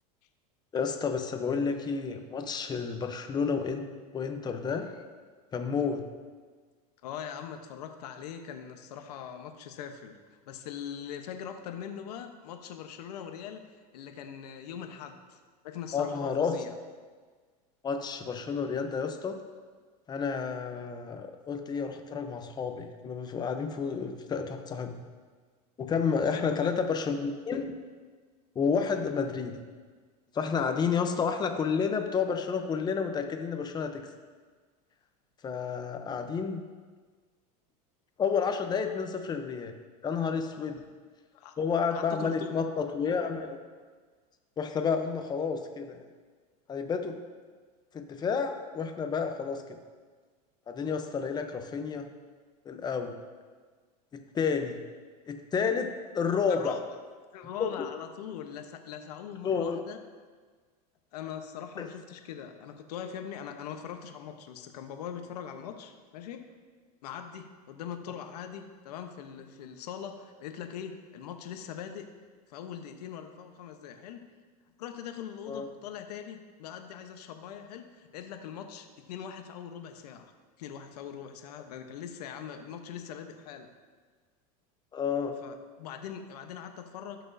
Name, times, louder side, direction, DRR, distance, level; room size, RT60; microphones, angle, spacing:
voice 1, 0.7-3.8 4.1-4.9 5.5-6.0 15.9-16.6 17.8-19.4 20.1-25.0 25.8-27.7 28.5-29.6 30.3-34.0 35.4-36.6 38.2-39.7 40.0-40.8 41.6-43.6 44.6-46.1 46.7-47.2 47.9-49.8 50.7-52.0 52.7-53.1 54.3-54.8 55.3-56.8 57.6-57.7 59.4-59.8 61.8-61.9 75.5-75.7 84.9-85.3, left 6 dB, 20° left, 6 dB, 0.8 m, -30 dB
voice 2, 7.0-13.6 13.9-15.4 15.6-16.7 26.3-26.7 40.6-40.7 41.3-41.5 41.9-42.6 56.5-57.0 57.3-60.0 61.1-66.4 67.0-72.1 72.5-74.2 74.8-80.3 80.6-83.7 85.4-87.2, left 8 dB, 85° left, 6 dB, 1.0 m, -41 dB
17.0 x 6.1 x 2.7 m, 1.5 s
supercardioid pair, 135°, 20 cm